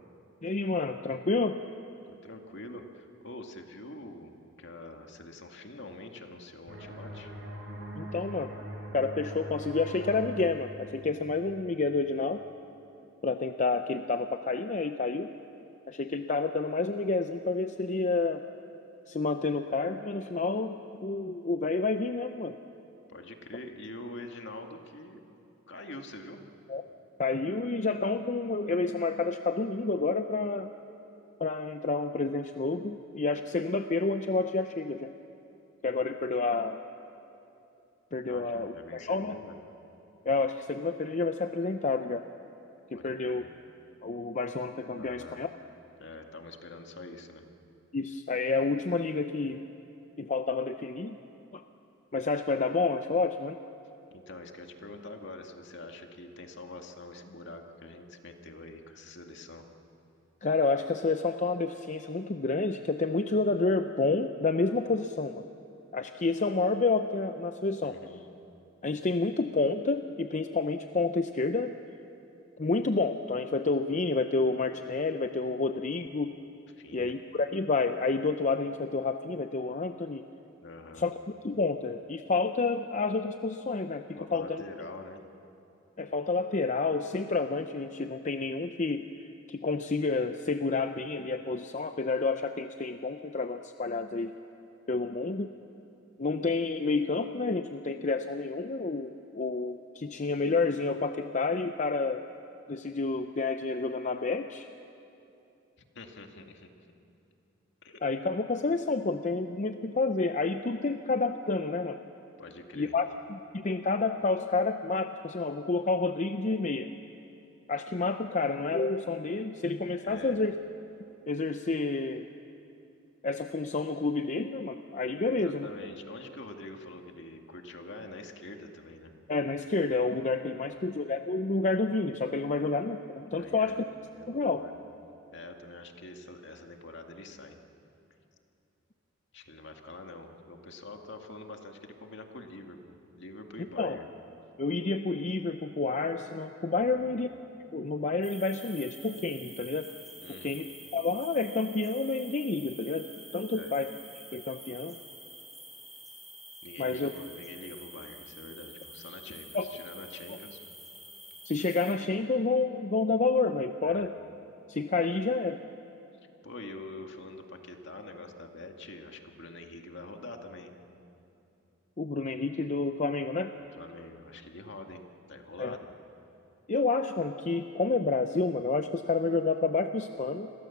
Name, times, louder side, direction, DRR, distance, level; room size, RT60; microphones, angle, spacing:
voice 1, 0.4-1.6 7.9-8.5 8.9-12.4 13.2-15.3 15.9-18.4 19.1-22.6 26.7-26.8 27.2-30.7 31.4-35.1 35.8-36.8 38.1-39.4 40.3-42.3 42.9-43.4 44.0-45.5 47.9-49.6 50.2-51.2 51.5-51.6 52.1-53.6 60.4-65.4 65.9-67.9 68.8-71.7 72.6-76.4 76.9-80.2 81.0-84.6 86.0-89.1 89.5-94.3 94.9-95.5 96.2-102.2 102.7-104.7 108.0-112.0 112.8-116.9 117.7-120.6 121.3-122.3 123.2-125.7 129.3-133.8 134.3-134.6 143.6-144.0 144.6-147.3 147.7-149.9 150.3-153.9 154.3-155.0 156.8-157.1 159.5-159.7 160.3-160.4 161.4-164.1 164.7-165.6 172.0-173.5 175.6-175.8 176.7-180.5, left 3 dB, 40° left, 8 dB, 0.7 m, -29 dB
voice 2, 2.1-4.3 4.6-7.3 23.1-25.2 25.7-26.4 38.2-39.5 42.9-43.5 45.0-45.4 46.0-47.4 54.1-59.7 67.8-68.2 76.7-77.1 80.6-81.0 84.2-85.2 105.9-106.7 107.8-108.0 112.4-112.9 120.0-120.4 125.3-129.1 130.5-130.9 133.3-133.8 134.1-134.8 135.3-137.6 139.3-142.8 143.1-144.1 146.8-147.2 150.2-150.6 153.5-153.7 156.6-160.6 163.8-164.1 166.4-170.7 173.6-175.0 175.3-175.9, left 2 dB, 65° left, 4 dB, 2.2 m, -45 dB
sound 1, 6.7-12.1, right 1 dB, 65° right, 6.9 m, -43 dB
sound 2, 148.2-161.9, equal, ahead, 4.1 m, -48 dB
29.5 x 22.5 x 7.3 m, 2.8 s
head